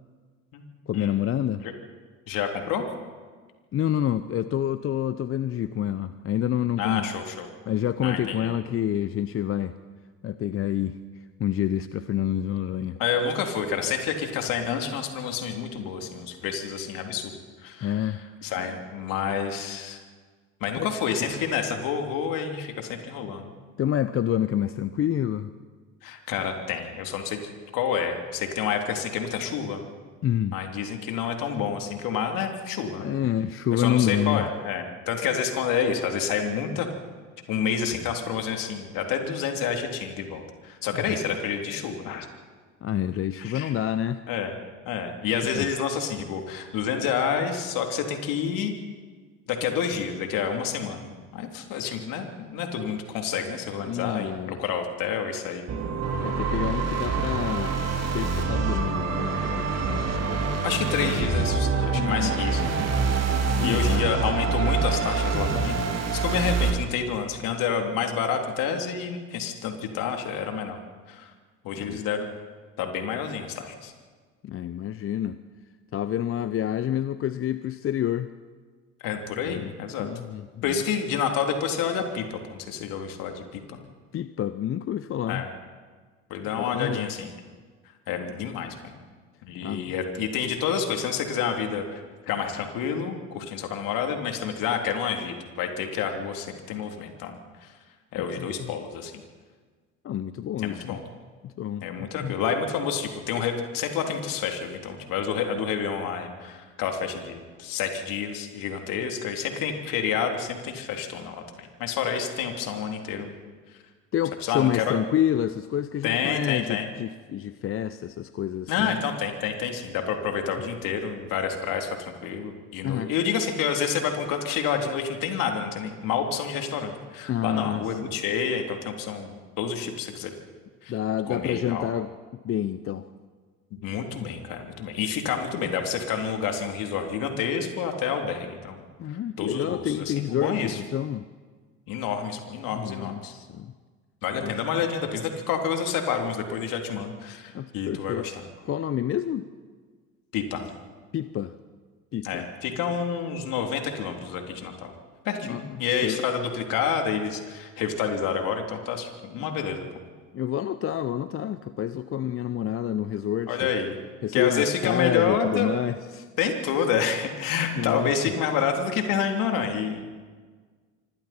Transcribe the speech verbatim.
Com a minha namorada? Já já comprou? Não, não, não. Eu tô, eu tô, tô vendo de ir com ela. Ainda não, não Ah, comentei. show, show. Mas já Ah, comentei com ela entendi. que a gente vai, vai pegar aí um dia desse pra Fernando de Noronha. Ah, eu nunca fui, cara. Sempre aqui fica saindo antes de umas promoções muito boas, assim, uns preços assim absurdos. É. Sai, mas. Mas nunca fui, sempre fiquei nessa. Vou, vou e a gente fica sempre enrolando. Tem uma época do ano que é mais tranquilo. Cara, tem. Eu só não sei qual é. Sei que tem uma época assim que é muita chuva. Hum. Mas dizem que não é tão bom assim, que o mar é chuva, né? É, Eu chuva só não não sei dá, qual né? é. É. Tanto que às vezes quando é isso, às vezes sai muita. Tipo, um mês assim que tem umas promoções assim, até duzentos reais já tinha de volta. Só que era isso, era período de chuva. Ah, é, daí chuva não dá, né? É, é. E às vezes eles lançam assim, tipo, duzentos reais, só que você tem que ir daqui a dois dias, daqui a uma semana. Aí, assim, né? Não é todo mundo que consegue, né, se organizar e Não, procurar hotel, isso aí. vai ter que pegar um que dá pra sexta, sábado, domingo, Acho que três dias é suficiente, acho que mais que isso. E hoje em dia aumentou muito as taxas lá também. Por isso que eu me arrependo de não ter ido antes, porque antes era mais barato em tese e não tinha esse tanto de taxa, era menor. Hoje eles devem estar bem maiorzinho as taxas. né? É, imagina. Tava vendo uma viagem, mesma coisa que ir pro exterior. É por aí, exato. Por isso que de Natal depois você olha a pipa, pô. Não sei se você já ouviu falar de pipa. Pipa, nunca ouvi falar. É, foi dar uma olhadinha Legal. assim. É demais, cara. Ah, E, é- e tem de todas as coisas. Se você quiser uma vida ficar mais tranquilo, curtindo só com a namorada, mas também quiser, ah, quero um agito. Vai ter que a rua sempre tem movimento. Então, é os dois polos, assim. ah, muito bom É muito isso. bom. Muito bom. É muito tranquilo. Lá é muito famoso, tipo, tem um, re- sempre lá tem muitas festas. Então, tipo, a do, Re- a do Réveillon lá é aquela festa de sete dias, gigantesca. E sempre tem feriado, sempre tem festona lá também. Mas fora isso, tem opção o ano inteiro. Tem Você pensa, ah, opção não mais quero. tranquila, essas coisas que a gente não Tem, é tem, de, tem. de, de festa, essas coisas Ah, assim. então tem, tem, tem sim. Dá pra aproveitar o dia inteiro, em várias praias, ficar tranquilo, de noite. Ah, Eu digo assim, que às vezes você vai pra um canto que chega lá de noite e não tem nada, não tem nem mal opção de restaurante. Lá não, a ah, rua é muito sim. cheia, então tem opção, todos os tipos que você quiser Dá, dá pra comer e jantar tal. bem, então. Muito bem, cara, muito bem. E ficar muito bem, dá pra você ficar num lugar assim, um resort gigantesco até albergue, então. Ah, que Todos os legal. gostos, Tem, tem assim. O bom é resort, isso. então. Enormes, enormes, enormes. Nossa. Vale a pena, dá uma olhadinha da pista, porque qualquer coisa eu separo uns depois e já te mando. Ah, E tu vai perfeito. gostar. Qual o nome mesmo? Pipa. Pipa. Pipa. É, fica uns noventa quilômetros aqui de Natal. Pertinho. Ah, E é per- estrada duplicada, eles revitalizaram agora, então tá tipo, uma beleza, pô. Eu vou anotar, vou anotar. Capaz eu com a minha namorada no resort, Olha aí. Que receber às vezes fica massagem e melhor, tudo tá- mais. tem tudo, é. Talvez fique Nossa. mais barato do que Fernando de Noronha. E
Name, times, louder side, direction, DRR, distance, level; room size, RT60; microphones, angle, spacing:
voice 1, 0.9-1.6 3.7-7.2 7.7-9.8 10.2-11.0 11.4-13.0 17.8-18.2 20.8-20.9 23.8-25.5 30.2-30.5 33.0-34.4 40.9-41.0 42.8-44.2 45.5-45.7 53.8-54.6 56.2-60.1 61.9-62.3 63.6-64.1 71.8-72.0 74.4-75.4 75.9-78.3 79.4-79.7 80.0-80.8 84.1-85.4 86.7-87.1 89.6-89.9 98.4-98.5 100.0-100.8 101.4-102.3 114.1-119.0 120.6-120.7 122.8-123.1 127.3-127.8 130.9-132.1 132.4-133.1 139.0-141.2 142.7-143.7 144.4-144.5 147.5-148.3 148.6-149.5 151.1-151.5 152.1-152.5 155.4-155.6 156.0-156.2 159.4-159.5 160.3-163.6 164.2-166.3 167.8-168.1, left 11 dB, 35° left, 13 dB, 0.8 m, -28 dB
voice 2, 2.3-2.8 6.8-7.5 8.0-8.5 13.0-17.3 17.6-18.1 18.4-20.0 20.6-23.5 26.0-27.4 27.7-29.8 30.5-33.1 33.7-36.9 37.5-42.3 43.4-43.7 44.3-44.5 44.8-48.7 49.5-55.7 60.6-63.1 63.6-70.8 71.1-71.3 71.6-72.3 72.8-73.9 79.0-80.1 80.6-83.8 85.3-85.5 86.3-87.3 88.1-89.0 89.4-92.0 92.3-97.7 98.1-99.1 100.6-101.0 101.8-113.3 114.4-114.9 116.0-116.9 118.7-130.3 130.8-130.9 131.3-131.9 133.7-138.8 139.1-140.8 141.9-143.3 144.2-148.5 150.3-150.6 152.2-154.9 155.2-159.8 163.5-164.0 164.3-165.7 166.4-170.0, left 7 dB, 55° left, 4 dB, 3.5 m, -29 dB
sound 1, 55.7-66.7, right 4 dB, 40° right, 4.4 m, -26 dB
26.5 x 25.0 x 4.5 m, 1.5 s
figure-of-eight pair, 65°, 39 cm